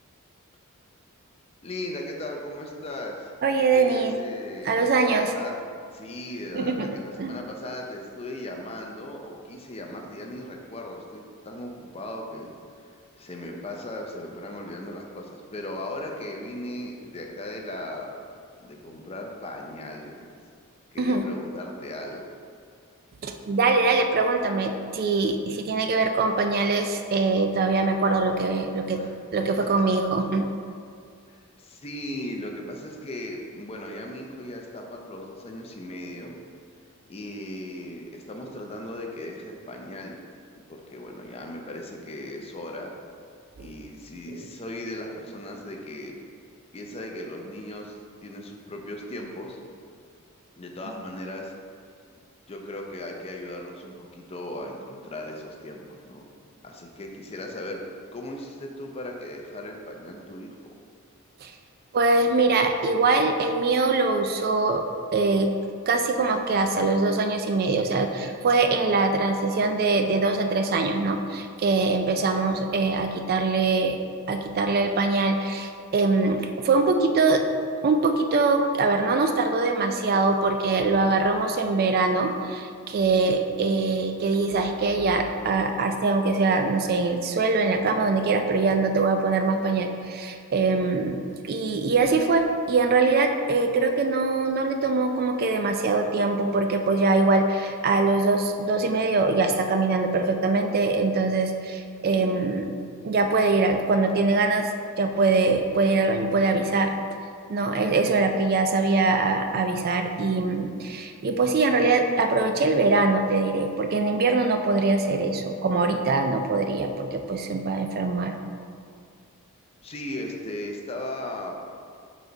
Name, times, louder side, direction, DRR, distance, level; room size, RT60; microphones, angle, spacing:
voice 1, 1.6-3.3 3.7-5.5 5.9-12.5 12.8-18.3 18.6-20.3 20.9-22.3 29.0-29.2 31.3-36.4 37.1-40.1 40.6-42.9 43.6-46.2 46.7-49.6 50.6-51.5 52.5-56.3 56.6-57.8 58.1-60.6 102.2-102.6 119.8-121.6, left 1 dB, 25° left, 1 dB, 0.6 m, -37 dB
voice 2, 3.4-4.1 4.6-5.3 6.5-6.9 7.2-7.3 21.0-21.2 23.2-29.0 29.3-30.5 44.3-44.4 61.4-61.5 61.9-64.8 65.1-65.5 65.9-74.0 74.3-77.4 77.8-102.7 103.0-104.7 105.0-106.9 107.5-118.4, right 3 dB, 45° right, 6 dB, 0.4 m, -23 dB
4.8 x 3.9 x 5.1 m, 2.3 s
head